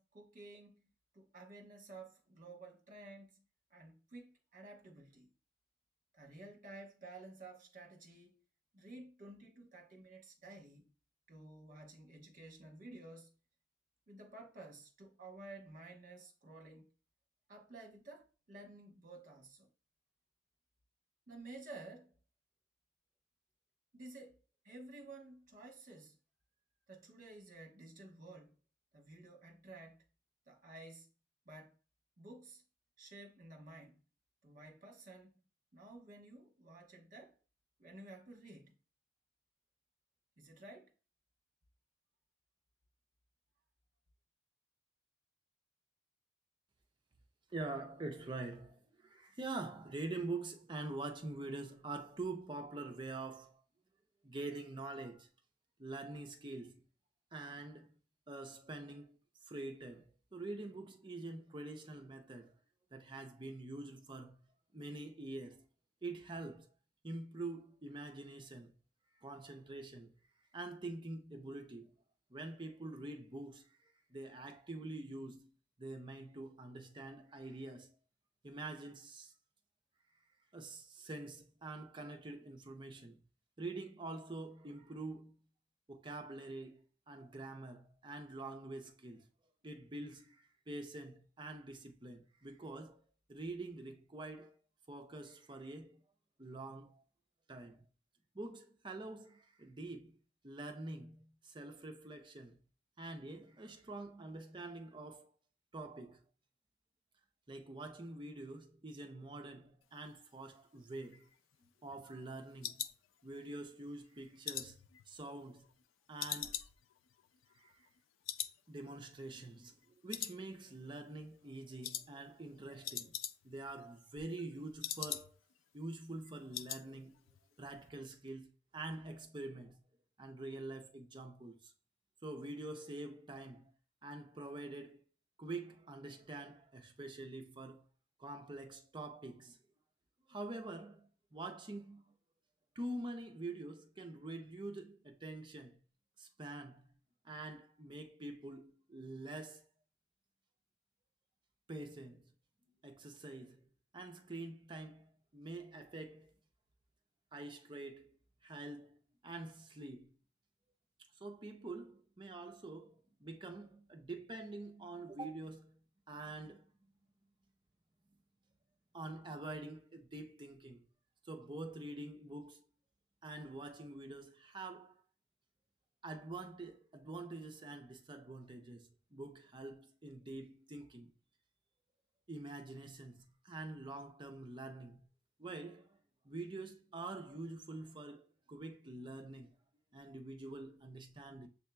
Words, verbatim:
cooking to awareness of global trends and quick adaptability. The real time balance of strategy, read twenty to thirty minutes daily to watching educational videos with the purpose to avoid mindless scrolling. Apply with the learning both also. The major this is everyone choices. The today is a digital world. The video attract the eyes, but books shape in the mind. To why person now when you watch it that when you have to read. Is it right? Yeah, it's right. Yeah, reading books and watching videos are two popular way of gaining knowledge, learning skills, and uh, spending free time. So reading books is a traditional method that has been used for many years. It helps improve imagination, concentration, and thinking ability. When people read books, they actively use their mind to understand ideas, imagine a sense and connected information. Reading also improve vocabulary and grammar and language skills. It builds patience and discipline because reading required focus for a long time. Books allows deep learning, self-reflection, and a, a strong understanding of topic like watching videos is a modern and fast way of learning. Videos use pictures, sounds, and demonstrations, which makes learning easy and interesting. They are very useful, useful for learning practical skills and experiments and real life examples. So videos save time and provided quick understand, especially for complex topics. However, watching too many videos can reduce attention span and make people less patient. Exercise and screen time may affect eye strain, health, and sleep. So people may also become depending on videos and on avoiding deep thinking. So both reading books and watching videos have advantage, advantages and disadvantages. Book helps in deep thinking, imaginations, and long-term learning, while videos are useful for quick learning and visual understanding.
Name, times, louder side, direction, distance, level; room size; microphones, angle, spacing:
voice 1, 0.0-3.4 3.7-5.3 6.1-8.4 8.7-10.9 11.3-13.3 14.1-16.9 17.5-19.7 21.3-22.1 23.9-26.2 26.9-28.6 28.9-30.0 30.5-31.1 31.4-31.7 32.2-32.6 33.0-34.0 34.4-35.4 35.7-37.4 37.8-38.8 40.4-40.9, right 2 dB, 45° right, 1.0 m, -53 dB
voice 2, 47.5-53.6 54.2-55.3 55.8-56.8 57.3-57.9 58.3-62.5 62.9-64.4 64.7-65.6 66.0-66.7 67.0-68.7 69.2-70.1 70.5-71.9 72.3-75.5 75.8-77.9 78.4-79.3 80.5-83.2 83.6-85.3 85.9-89.3 89.6-93.0 93.3-94.6 94.9-96.0 96.4-97.0 97.5-97.8 98.3-100.2 100.4-102.6 103.0-105.3 105.7-106.2 107.5-111.3 111.8-112.8 113.2-114.8 115.1-115.7 116.1-116.6 117.6-117.8 118.7-123.2 123.4-125.3 125.7-127.2 127.6-129.8 130.2-131.7 132.2-133.7 134.0-135.0 135.4-137.9 138.2-139.6 140.3-142.1 142.8-145.8 146.2-146.9 147.2-149.6 151.7-152.3 152.8-153.6 153.9-156.3 157.3-158.1 158.4-160.1 161.2-165.8 166.1-166.6 168.9-170.8 171.2-172.7 173.2-175.0 176.0-181.1 182.3-185.0 185.4-186.0 186.2-189.5 189.9-191.5, right 2 dB, 25° right, 0.5 m, -46 dB
sound 1, 110.9-113.7 114.0-115.8 116.2-118.0 118.2-118.6 118.9-119.0 119.4-119.8 120.1-120.9 121.2-121.4 121.8-122.1 122.4-122.5 122.7-123.7 124.0-125.6 125.9-126.0 126.2-126.9 127.1-127.4 127.7-127.8, left 10 dB, 85° left, 0.4 m, -43 dB
7.3 x 2.7 x 2.2 m
head